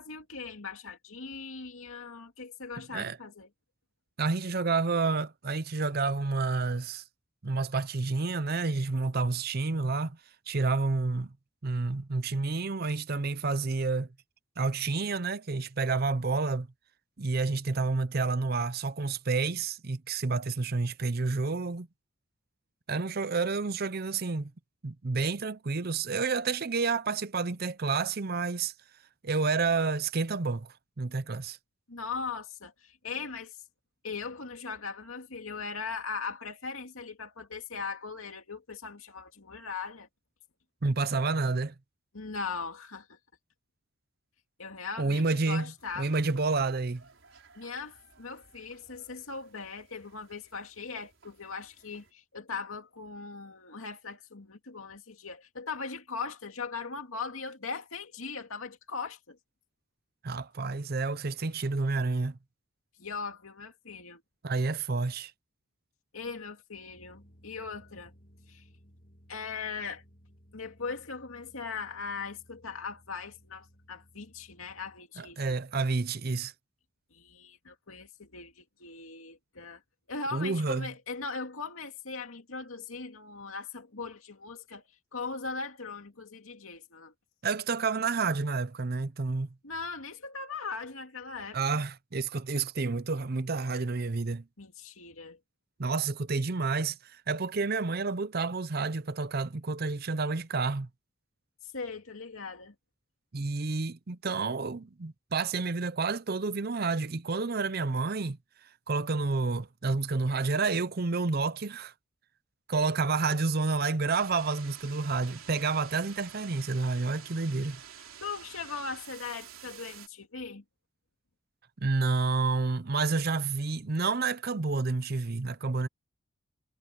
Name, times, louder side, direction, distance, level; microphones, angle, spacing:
voice 1, 0.0-3.5 31.9-33.6 34.0-40.1 42.1-43.2 44.6-46.2 47.6-59.4 63.0-64.2 66.1-68.1 68.5-68.6 69.3-70.0 70.5-75.5 77.1-79.8 80.1-84.8 85.1-87.1 89.6-91.8 94.6-95.4 101.6-102.7 118.2-120.6, left 4 dB, 80° left, 2.3 m, -39 dB
voice 2, 4.2-7.0 7.4-10.2 10.5-11.3 11.6-14.1 14.6-16.7 17.2-21.9 22.9-24.5 24.8-28.7 29.2-31.6 40.8-41.7 45.0-47.0 60.2-62.4 64.4-65.3 75.2-76.5 80.3-80.9 87.4-89.5 91.5-94.4 95.8-100.9 103.3-108.4 108.9-111.9 112.7-117.8 121.8-125.9, right 4 dB, 45° right, 0.7 m, -29 dB
sound 1, 45.8-52.1, right 3 dB, 65° right, 6.1 m, -60 dB
sound 2, 66.9-75.0, equal, 40° left, 2.7 m, -60 dB
sound 3, 114.1-120.1, right 9 dB, 85° right, 2.9 m, -49 dB
head